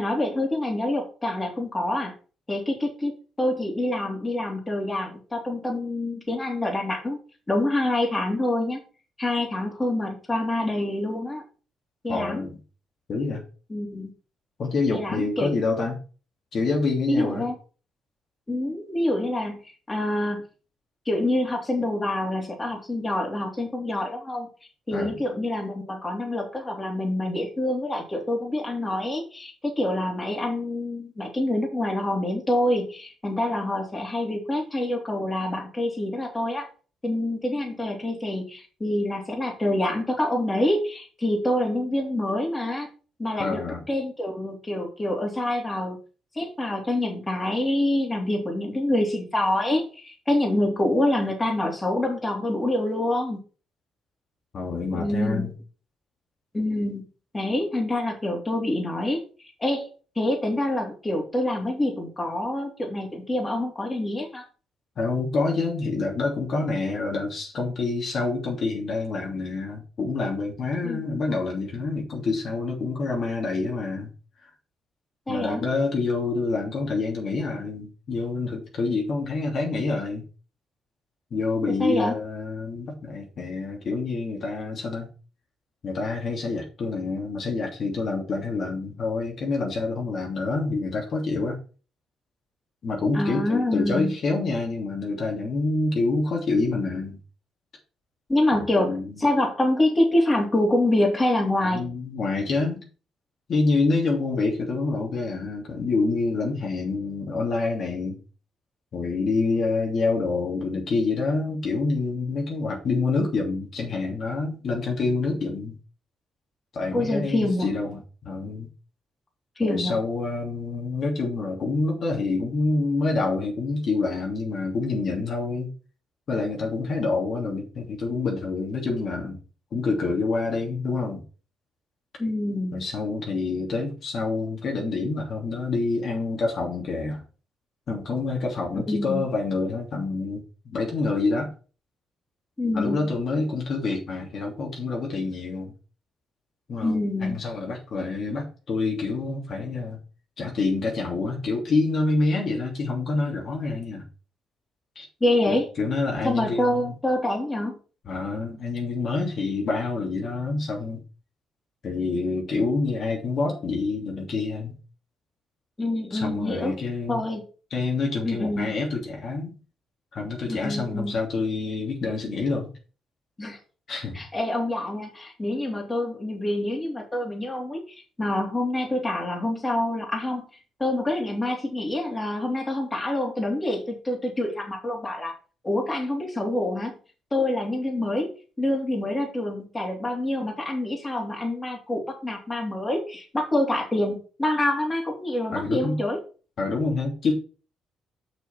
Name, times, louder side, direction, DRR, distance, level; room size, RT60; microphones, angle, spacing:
voice 1, 0.0-2.1 2.5-7.2 7.5-8.8 9.2-11.4 12.0-12.5 13.7-14.1 14.9-15.6 17.1-17.5 18.5-19.6 19.9-20.4 21.0-24.5 24.9-36.7 37.0-42.9 43.2-46.0 46.3-53.4 55.0-55.5 56.5-57.0 57.3-59.2 59.6-59.9 60.1-64.4 70.8-71.0 75.3-75.6 81.8-82.1 93.1-94.1 98.3-101.8 116.9-117.7 119.6-119.9 132.2-132.8 138.9-139.3 142.6-143.1 146.8-147.4 155.2-155.7 156.2-157.8 165.8-166.7 167.1-167.4 168.2-168.7 170.5-171.1 173.4-173.6 174.1-180.4 180.8-185.3 185.6-186.9 187.3-188.3 188.6-196.2, left 1 dB, 20° left, 1 dB, 3.1 m, -26 dB
voice 2, 12.1-12.6 13.1-13.4 14.6-16.0 16.5-17.4 24.9-25.2 43.4-43.8 54.5-55.5 65.0-74.1 74.4-74.5 75.3-80.2 81.3-85.1 85.8-91.6 92.8-97.2 98.5-99.1 101.6-102.8 103.5-108.2 108.9-115.8 116.7-118.7 119.6-125.7 126.3-129.4 129.7-131.2 132.7-137.2 137.9-141.5 142.7-145.7 146.7-150.0 150.4-154.0 154.9-155.1 155.5-156.9 158.0-161.0 161.8-164.7 166.1-167.2 167.7-169.6 170.1-172.7 173.9-174.2 195.5-196.0 196.6-197.3, left 3 dB, 55° left, -1 dB, 2.8 m, -27 dB
6.3 x 6.3 x 5.6 m, 0.37 s
cardioid pair, 90°, 0 cm